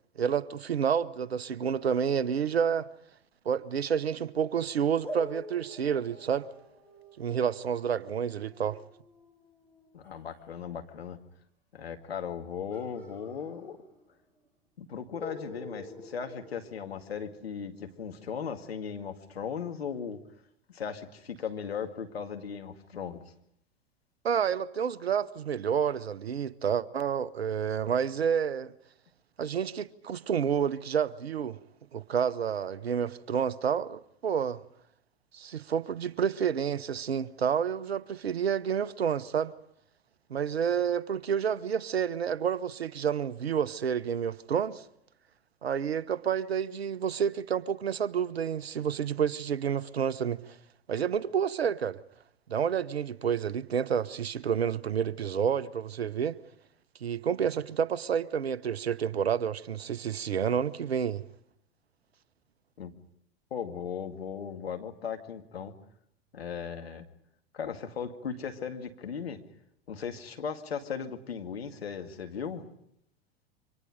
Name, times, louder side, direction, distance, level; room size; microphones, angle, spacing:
voice 1, 0.2-2.9 3.4-6.5 7.2-8.8 24.2-28.7 29.4-31.6 31.9-34.6 35.3-39.5 40.3-44.8 45.6-50.4 50.9-52.0 52.5-56.4 57.0-61.2, right 8 dB, 85° right, 0.9 m, -29 dB
sound 1, 5.0-10.5 12.7-14.2 14.4-14.5 15.2-17.4, left 1 dB, 5° left, 7.6 m, -46 dB
voice 2, 9.9-11.2 11.7-13.8 14.8-20.2 20.7-23.2 62.8-62.9 63.5-65.7 66.3-67.1 67.5-69.4 69.9-72.6, left 7 dB, 80° left, 2.2 m, -37 dB
28.5 x 24.5 x 5.1 m
figure-of-eight pair, 90°, 30 cm